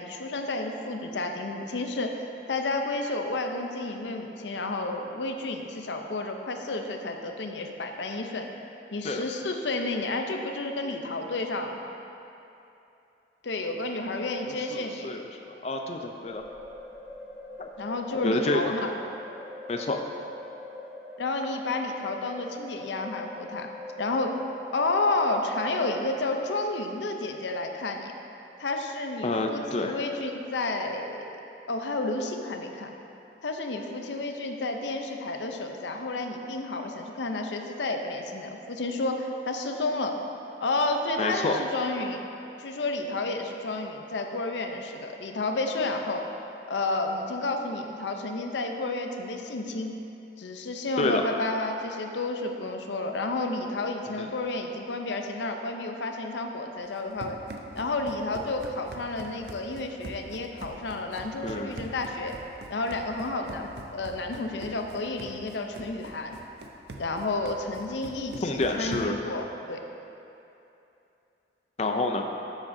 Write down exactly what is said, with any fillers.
出生在一个富足家庭，母亲是待家闺秀，外公经营为母亲，然后微俊至少过着快四十岁才得，对你也是百般依顺。你十四岁那年，哎，这不就是跟李桃对上了？对，有个女孩愿意坚信你。哦，对的，对的。然后就是李桃嘛。没错。然后你把李桃当做亲姐一样含糊她，然后哦，传有一个叫庄云的姐姐来看你，她是你父亲微俊在、呃、哦，还有刘星还没看，她是你父亲微俊在电视台的手下，后来你病好想去看他，谁知再也不联系他，父亲说他失踪了。哦，对，他就是庄云，据说李桃也是庄云在孤儿院认识的。李桃被收养后，呃，母亲告诉你，李桃曾经在孤儿院曾被性侵。只是信用卡巴拉这些都是不用说了。然后李桃以前的孤儿院已经关闭，而且那儿关闭又发生一场火灾，焦虑化为。然后李桃最后考上了那个音乐学院，你也考上了兰州市律政大学。然后两个很好的男呃男同学，一个叫何以琳，一个叫陈雨涵，然后曾经一起参与过。对。然后呢？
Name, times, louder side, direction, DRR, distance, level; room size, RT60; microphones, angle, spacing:
voice 1, 0.0-8.5 8.9-11.9 13.4-15.2 17.8-18.9 21.2-23.7 24.0-24.4 24.7-28.1 28.6-31.3 31.7-32.9 33.4-40.2 40.6-42.2 42.6-46.3 46.7-50.0 50.4-57.4 57.7-62.3 62.7-66.4 67.0-69.8, left 2 dB, 90° left, 4 dB, 0.6 m, -31 dB
voice 2, 14.7-15.2 15.6-16.4 17.6-17.7 18.2-18.7 19.7-20.0 29.2-30.0 41.2-41.6 51.0-51.2 54.2-54.3 61.4-61.7 68.4-69.1 71.8-72.3, left 2 dB, 35° left, 3 dB, 0.4 m, -28 dB
sound 1, 16.3-26.6, left 1 dB, 15° right, 0.8 m, -43 dB
Run, 56.8-69.3, right 2 dB, 70° right, 0.6 m, -44 dB
13.0 x 7.2 x 2.7 m, 2.9 s
head